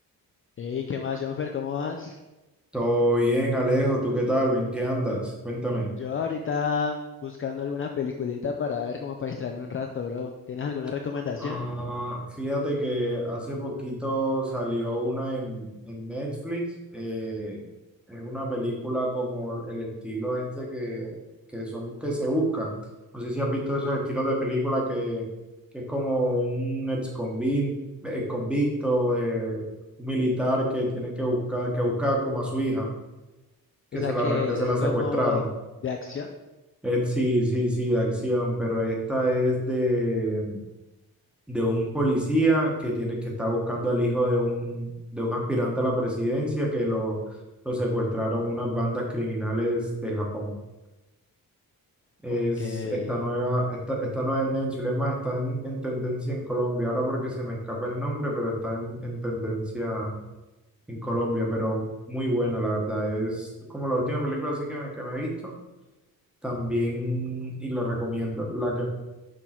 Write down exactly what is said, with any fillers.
Ey, ¿qué más, Jonfer? ¿Cómo vas? Todo bien, Alejo, ¿tú qué tal? ¿En qué andas? Cuéntame. Yo ahorita buscando alguna peliculita para ver como para distraerme un rato, bro. ¿Tienes alguna recomendación? Ah, fíjate que hace poquito salió una en, en Netflix. Eh, es una película como el estilo este que, que son que se buscan. No sé si has visto esos estilos de película que, que es como un ex convicto, convicto eh, un militar que tiene que buscar, que busca como a su hija, O que se sea, la, que se que la es secuestraron. como de acción. Eh, sí, sí, sí, de acción, pero esta es de, de un policía que tiene, que está buscando al hijo de un, de un aspirante a la presidencia que lo, lo secuestraron unas bandas criminales de Japón. Ok. Es esta nueva, esta, esta nueva en Netflix, es más, está en, en tendencia en Colombia, ahora porque se me escapa el nombre, pero está en, en tendencia en Colombia, pero muy buena, la verdad, es como la última película así que me, que me he visto también, y lo recomiendo. La que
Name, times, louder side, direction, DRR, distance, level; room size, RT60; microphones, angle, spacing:
voice 1, 0.6-2.2 6.0-11.6 33.9-35.4 35.8-36.3 52.3-53.1, left 6 dB, 35° left, 3 dB, 0.4 m, -31 dB
voice 2, 2.7-5.9 11.4-16.7 16.9-17.6 18.1-21.1 21.5-22.7 23.1-25.3 25.7-29.6 30.0-32.9 33.9-35.5 36.8-40.6 41.5-47.2 47.6-50.6 52.2-60.1 60.9-65.5 66.4-68.9, equal, 5° right, -3 dB, 1.2 m, -27 dB
6.2 x 3.8 x 4.4 m, 1.1 s
wide cardioid pair, 150°, 36 cm